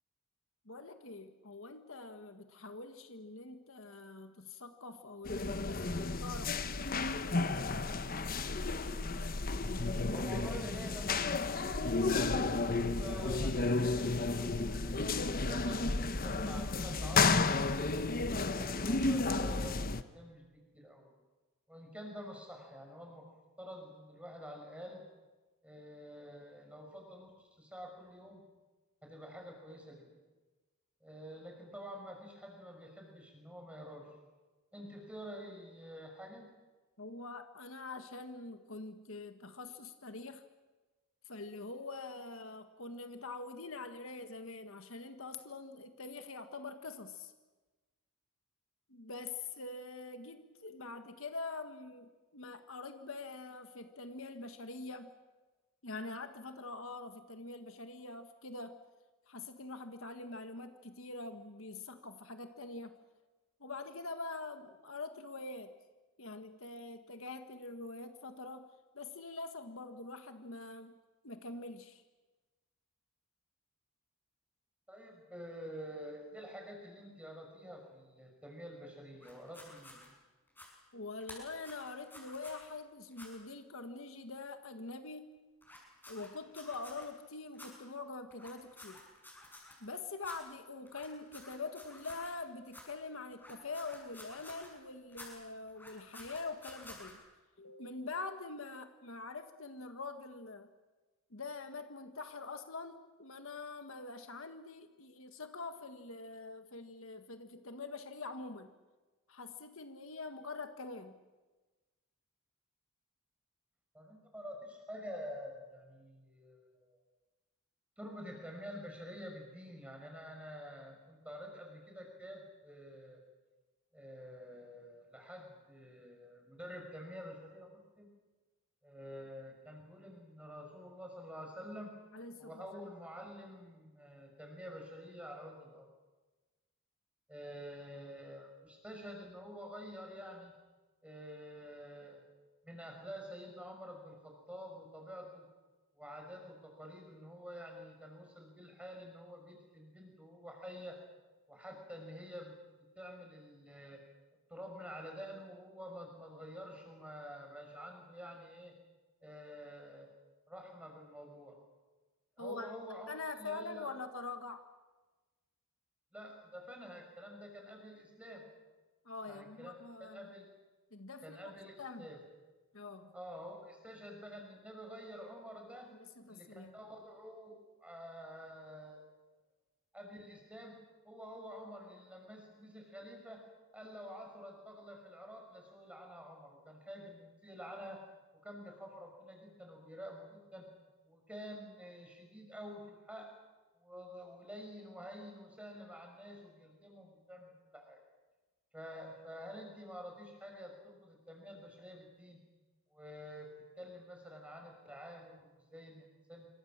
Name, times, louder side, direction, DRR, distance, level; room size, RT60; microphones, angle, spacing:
voice 1, 0.6-7.1 37.0-40.4 41.2-47.3 48.9-55.1 55.8-58.8 59.3-63.0 63.6-65.7 66.2-68.7 68.9-70.9 71.2-72.0 80.9-85.3 86.1-89.0 89.8-97.2 97.6-100.7 101.3-108.7 109.3-111.1 132.1-132.6 162.4-162.7 163.1-164.6 169.0-170.3 170.9-171.5 171.8-172.1 172.7-173.1 175.9-176.7, left 3 dB, 65° left, 8 dB, 1.6 m, -44 dB
sound 1, 5.3-20.0, left 3 dB, 40° left, 1.0 m, -32 dB
voice 2, 10.0-17.4 18.2-21.1 21.7-23.3 23.6-25.0 25.6-28.4 29.0-30.1 31.0-34.1 34.7-36.5 74.9-80.0 113.9-117.0 118.0-123.2 123.9-128.1 128.8-131.9 132.4-135.9 137.3-140.5 141.0-142.2 142.6-145.5 145.9-151.0 151.5-152.5 153.0-154.0 154.5-158.7 159.2-160.1 160.5-161.6 162.4-163.9 166.1-168.5 169.3-169.7 170.0-170.5 171.2-172.2 173.1-175.9 176.3-179.1 179.9-180.8 181.0-183.5 183.7-188.0 188.4-190.7 191.0-193.3 193.8-198.0 198.7-202.4 202.9-206.5, equal, 5° right, 2 dB, 6.0 m, -48 dB
sound 2, 79.2-80.1 80.5-80.7 81.2-82.7 83.1-83.3 85.6-87.0 87.5-87.7 88.3-89.9 90.2-90.4 90.9-92.4 92.7-92.8 93.3-94.7 95.1-95.3 95.7-97.1, left 1 dB, 10° left, 6.9 m, -52 dB
27.0 x 24.5 x 7.4 m, 1.2 s
head